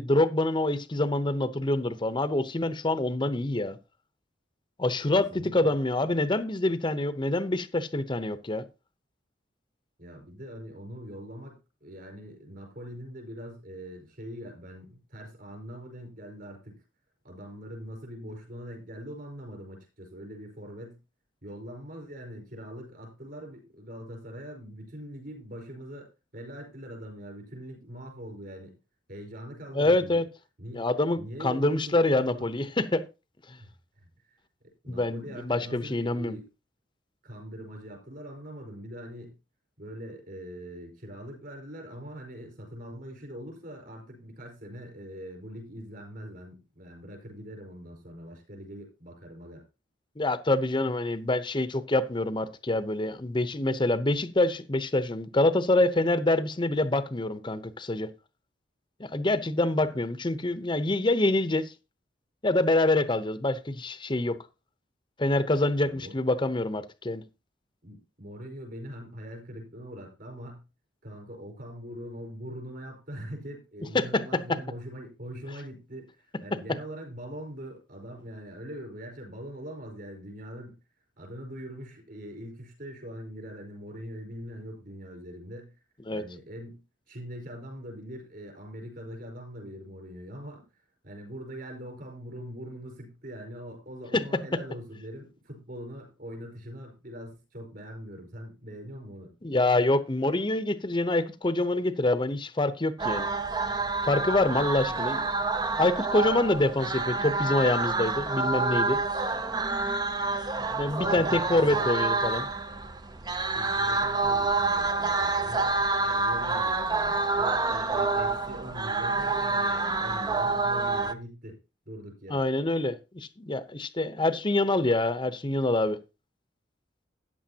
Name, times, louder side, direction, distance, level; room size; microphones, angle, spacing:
voice 1, 0.0-3.8 4.8-8.6 29.7-30.2 30.7-33.0 34.9-36.4 50.2-58.1 59.0-61.7 62.4-64.4 65.2-67.3 73.9-74.2 86.1-86.2 94.1-94.2 99.4-103.3 104.0-105.2 105.8-109.0 110.8-112.5 122.3-126.0, left 2 dB, 25° left, 0.8 m, -26 dB
voice 2, 5.1-5.7 10.0-16.8 17.2-21.0 21.4-28.8 29.1-30.2 30.6-30.9 31.2-32.5 33.6-33.7 34.0-34.4 34.8-36.5 37.2-39.4 39.8-49.6 59.8-60.0 65.8-66.1 67.8-70.6 71.0-80.8 81.2-85.7 86.1-86.8 87.1-99.3 104.7-105.0 110.6-112.0 113.5-115.7 116.0-121.6 121.9-122.5, equal, 55° right, 4.6 m, -42 dB
sound 1, 103.0-121.1, right 3 dB, 20° right, 0.5 m, -28 dB
14.0 x 9.3 x 2.8 m
head